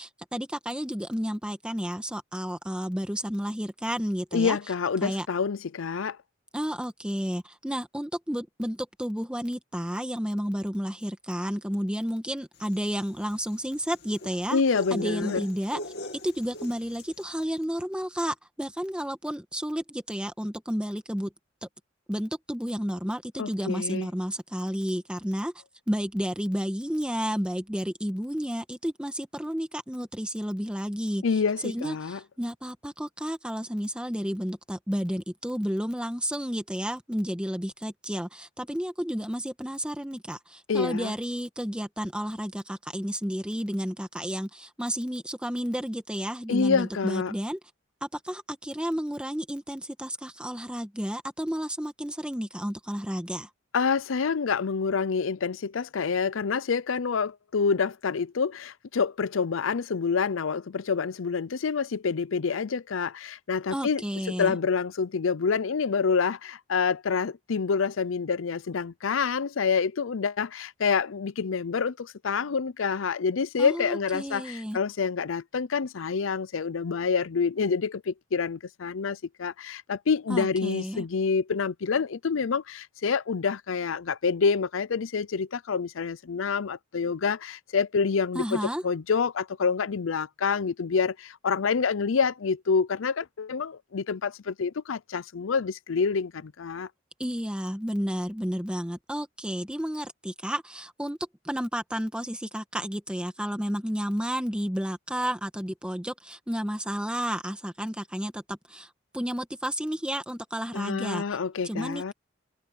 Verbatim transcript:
Nah, tadi Kakaknya juga menyampaikan ya soal, eee, barusan melahirkan gitu Iya, ya, Kak, udah kayak setahun sih, Kak. oh, oke. Nah, untuk bet bentuk tubuh wanita yang memang baru melahirkan, kemudian mungkin ada yang langsung singset gitu ya, Iya, ada yang bener. tidak, itu juga kembali lagi itu hal yang normal, Kak. Bahkan kalaupun sulit gitu ya untuk kembali ke but te bentuk tubuh yang normal, itu juga Oke. masih normal sekali. Karena baik dari bayinya, baik dari ibunya, itu masih perlu nih, Kak, nutrisi lebih lagi. Iya sih, Sehingga Kak. nggak apa-apa kok, Kak, kalau semisal dari bentuk ta badan itu belum langsung gitu ya, menjadi lebih kecil. Tapi ini aku juga masih penasaran nih, Kak, kalau Iya. dari kegiatan olahraga Kakak ini sendiri dengan Kakak yang masih mi suka minder gitu ya, dengan Iya, bentuk Kak. badan, apakah akhirnya mengurangi intensitas Kakak olahraga atau malah semakin sering nih, Kak, untuk olahraga? Ah, saya nggak mengurangi intensitas, Kak, ya, karena saya kan waktu daftar itu co percobaan sebulan. Nah, waktu percobaan sebulan itu saya masih pede-pede aja, Kak. Nah, tapi Oke. setelah berlangsung tiga bulan ini barulah, eee, tera timbul rasa mindernya. Sedangkan saya itu udah kayak bikin member untuk setahun, Kak. Jadi saya kayak Oke. ngerasa kalau saya nggak dateng kan sayang, saya udah bayar duitnya, jadi kepikiran ke sana sih, Kak. Tapi Oke. dari segi penampilan itu memang saya udah kayak nggak pede, makanya tadi saya cerita kalau misalnya senam atau yoga, saya pilih yang di Ah. pojok-pojok atau kalau nggak di belakang gitu, biar orang lain nggak ngelihat gitu. Karena kan memang di tempat seperti itu kaca semua di sekeliling kan, Kak. Iya, benar benar banget. Oke, dimengerti, Kak. Untuk penempatan posisi Kakak gitu ya, kalau memang nyaman di belakang atau di pojok nggak masalah, asalkan Kakaknya tetap punya motivasi nih ya untuk olahraga. Ah, oke, Cuman nih Kak.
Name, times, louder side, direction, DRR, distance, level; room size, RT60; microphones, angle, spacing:
voice 1, 0.0-4.6 5.0-5.3 6.5-14.6 14.9-15.8 16.2-21.3 21.6-21.7 22.1-25.5 25.9-31.2 31.6-47.6 48.0-53.5 63.7-64.6 73.6-74.8 80.3-81.0 88.3-88.8 97.2-101.2 101.4-111.2 111.6-112.1, equal, 5° right, 1.5 m, -31 dB
voice 2, 4.3-6.2 14.5-15.5 23.4-24.1 31.2-32.2 40.7-41.1 46.5-47.3 53.7-64.0 64.3-96.9 110.7-112.1, left 5 dB, 85° left, 0.6 m, -27 dB
Howler Monkey call on the Yucatan Peninsula, 12.7-17.2, equal, 60° left, 2.4 m, -40 dB
open air
head